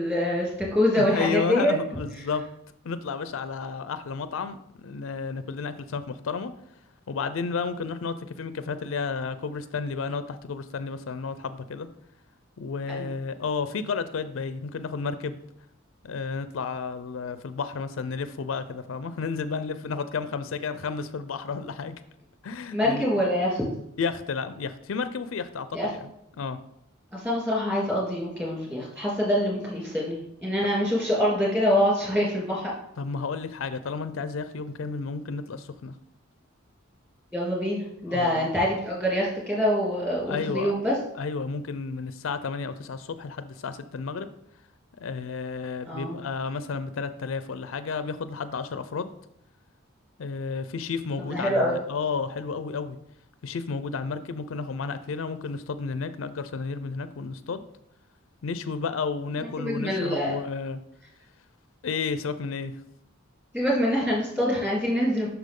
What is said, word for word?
الاستاكوزا والحاجات ايوه ديت. بالظبط، نطلع باشا على احلى مطعم، ن- ناكل لنا اكل سمك محترمه. وبعدين بقى ممكن نروح نقعد في كافيه من الكافيهات اللي هي كوبري ستانلي، بقى نقعد تحت كوبري ستانلي مثلا، نقعد حبه كده. و حلو. اه في قلعه قايتباي ممكن ناخد مركب، آه، نطلع ال- في البحر مثلا نلفه بقى كده، فاهمة؟ ننزل بقى نلف، ناخد كام خمسة كده، نخمس في البحر ولا حاجة. مركب ولا يخت؟ يخت، لا يخت، في مركب وفي يخت اعتقد يخت. يعني. اه. اصل انا بصراحه عايزه اقضي يوم كامل في اليخت، حاسه ده اللي ممكن يفصلني، ان انا ما اشوفش ارض كده واقعد شويه في البحر. طب ما هقول لك حاجة، طالما انت عايز يخت يوم كامل، ما ممكن نطلع السخنة. يلا بينا، ده انت اه. عادي بتأجر يخت كده و... وليوم ايوه. بس؟ ايوه ممكن من الساعة تمانية او تسعة الصبح لحد الساعة ستة المغرب. آه اه. بيبقى مثلا ب تلات آلاف ولا حاجة، بياخد لحد عشرة افراد. آه في شيف طب ده موجود على حلو قوي. ال... اه حلو قوي قوي. في شيف موجود على المركب، ممكن ناخد معانا اكلنا، ممكن نصطاد من هناك، نأجر سنانير من هناك ونصطاد، نشوي بقى وناكل سيبك من ونشرب ال... و... ايه سيبك من ايه؟ سيبك من ان احنا نصطاد، احنا عايزين ننزل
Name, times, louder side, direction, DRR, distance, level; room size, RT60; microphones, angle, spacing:
voice 1, 0.0-1.7 12.9-13.1 22.7-23.6 25.7-25.9 27.1-32.7 37.3-40.9 45.9-46.2 51.3-51.8 59.6-60.3 63.5-65.3, equal, 10° right, -4 dB, 2.8 m, -25 dB
voice 2, 1.0-2.4 2.8-6.5 7.1-11.9 12.6-15.4 16.0-21.9 22.4-23.0 24.0-26.1 26.4-26.6 33.0-35.9 38.1-38.5 40.3-40.8 41.1-44.3 45.0-49.1 50.2-53.0 53.4-57.6 58.4-60.8 61.8-62.7, left 5 dB, 70° left, 12 dB, 0.4 m, -32 dB
7.4 x 6.0 x 3.7 m, 0.79 s
head